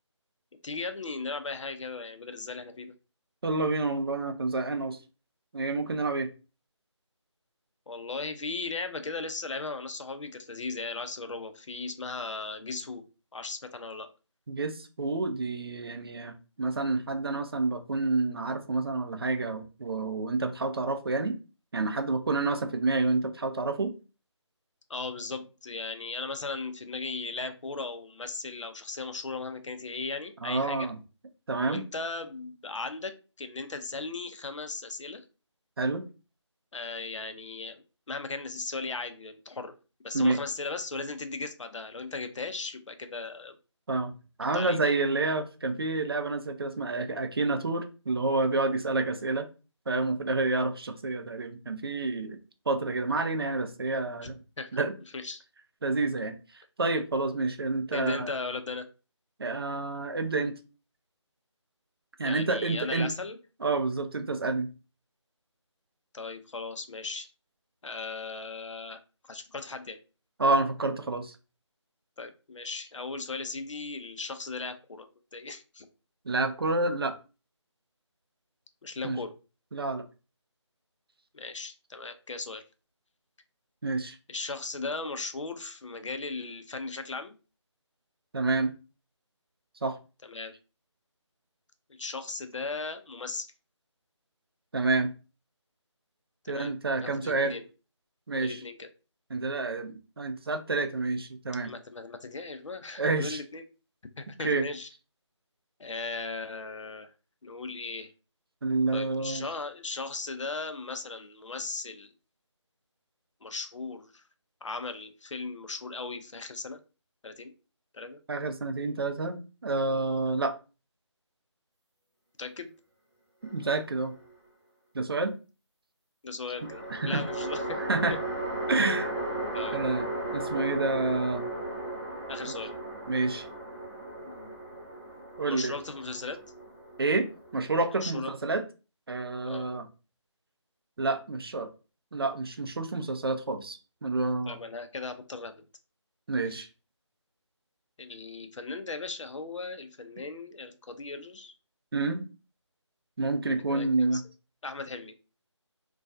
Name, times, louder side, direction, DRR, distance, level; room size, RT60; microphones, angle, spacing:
voice 1, 0.6-2.9 7.9-13.0 13.3-14.1 24.9-30.9 31.7-35.2 36.7-37.8 38.1-39.7 40.0-43.6 44.5-44.9 54.6-54.8 55.1-55.4 57.9-58.8 62.2-63.4 66.1-67.3 67.8-69.0 69.3-70.0 72.2-75.1 75.3-75.9 78.8-79.3 81.3-82.6 84.3-87.4 90.2-90.5 92.0-93.5 96.4-96.7 97.0-97.6 98.4-98.9 101.6-103.6 104.2-104.9 105.8-107.1 107.4-108.1 108.9-112.1 113.4-114.2 114.6-116.8 117.2-117.5 117.9-118.2 122.4-122.7 126.2-127.8 129.5-129.8 132.3-132.7 134.3-134.5 135.5-136.4 138.0-138.3 139.4-139.7 144.5-145.6 148.0-151.5 153.7-154.2 154.6-155.1, left 3 dB, 75° left, 9 dB, 0.5 m, -37 dB
voice 2, 3.4-5.0 5.5-6.3 14.5-21.4 21.7-23.9 30.4-31.0 31.5-31.8 35.8-36.0 40.1-40.4 43.9-44.1 44.4-49.5 49.9-52.4 52.7-54.4 54.7-54.9 55.8-58.3 59.4-60.6 62.2-63.1 63.6-64.7 70.4-71.4 76.3-77.1 79.0-79.2 79.7-80.0 83.8-84.2 88.3-88.8 89.8-90.0 94.7-95.1 96.5-97.6 98.3-98.6 99.3-101.7 103.0-103.4 104.4-104.7 108.6-109.5 118.3-120.5 123.5-124.2 124.9-125.3 126.9-127.2 127.8-128.2 128.7-129.1 129.7-130.1 130.3-131.4 132.4-132.5 133.1-133.5 135.4-135.7 137.0-138.6 139.1-139.9 141.0-141.7 142.1-144.6 146.3-146.7 151.9-152.3 153.2-154.2, right 3 dB, 50° right, 7 dB, 0.4 m, -29 dB
sound 1, 123.4-124.3 126.5-137.9, right 1 dB, 5° left, 0.5 m, -36 dB
2.3 x 2.2 x 2.5 m, 0.33 s
figure-of-eight pair, 160°, 16 cm